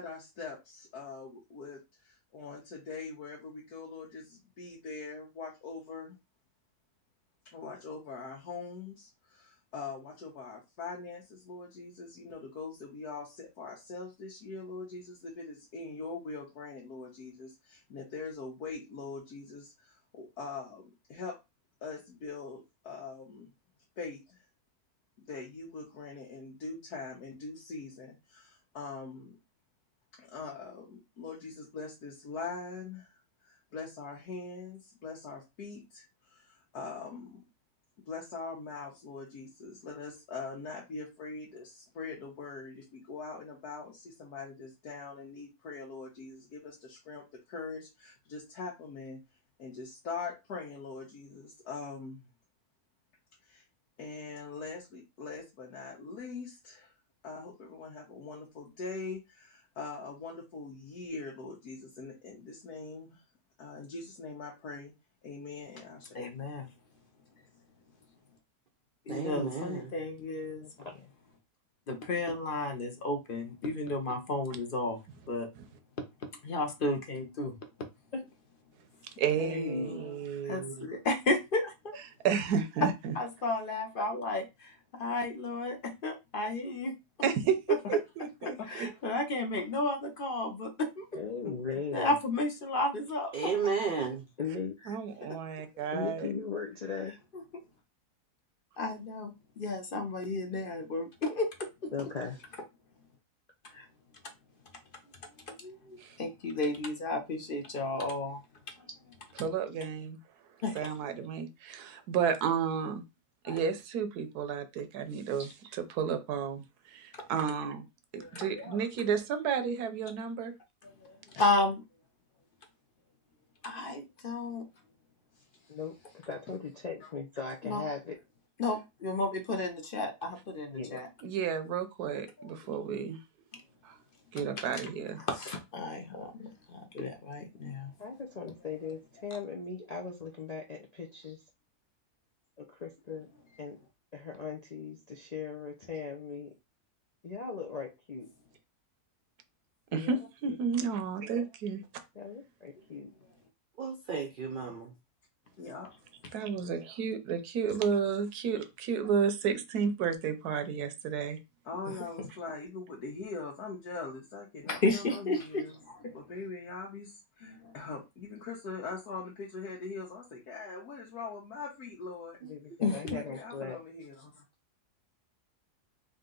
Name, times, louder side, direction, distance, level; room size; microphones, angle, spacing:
voice 1, 0.0-6.1 7.4-21.4 21.8-23.5 24.0-24.4 25.2-29.4 30.2-37.4 38.1-49.2 49.6-52.2 53.4-53.6 54.0-56.9 57.2-63.2 63.6-64.9 65.2-66.3 67.4-67.5 79.4-80.2 88.6-88.8 121.3-121.4 125.4-125.8 136.2-136.3 155.6-155.9 161.6-165.7 166.1-172.4 173.1-174.4, left 4 dB, 90° left, 1.5 m, -42 dB
voice 2, 66.1-66.7 69.1-70.7 71.9-75.0 75.3-75.5 76.2-77.5 80.4-82.0 82.8-82.9 83.1-87.0 88.7-91.0 91.9-93.3 95.2-95.4 97.3-97.4 98.8-101.9 103.6-103.8 105.5-108.4 108.8-108.9 110.6-110.9 111.2-111.3 113.5-113.6 117.1-117.2 118.1-119.1 120.8-121.8 123.6-124.6 127.6-127.8 128.6-131.1 132.4-132.5 134.3-134.9 135.2-137.9 162.2-162.3 164.7-166.1 167.4-167.7 172.8-173.2, left 2 dB, 45° left, 0.7 m, -33 dB
voice 3, 69.1-69.9 93.3-94.3 153.8-154.9 172.4-172.5, right 5 dB, 55° right, 0.6 m, -33 dB
voice 4, 70.6-71.1 78.1-78.2 79.5-80.0 91.1-92.1 94.4-94.7 95.9-97.1 101.9-102.4 125.7-128.2 130.7-131.0 138.0-141.4 142.6-143.3 143.6-143.8 144.1-146.5 147.2-148.3 149.9-150.6 152.1-153.1 172.4-173.8, left 5 dB, 65° left, 0.4 m, -38 dB
voice 5, 79.2-80.9 82.2-83.1 87.2-88.9 94.9-96.3 106.0-106.2 109.4-110.2 110.7-113.0 113.4-115.5 115.9-117.8 118.1-120.5 131.2-133.2 133.8-134.0 134.3-135.2 149.9-151.8 156.3-161.4, right 6 dB, 80° right, 1.3 m, -32 dB
3.8 x 2.8 x 3.7 m
omnidirectional pair, 1.6 m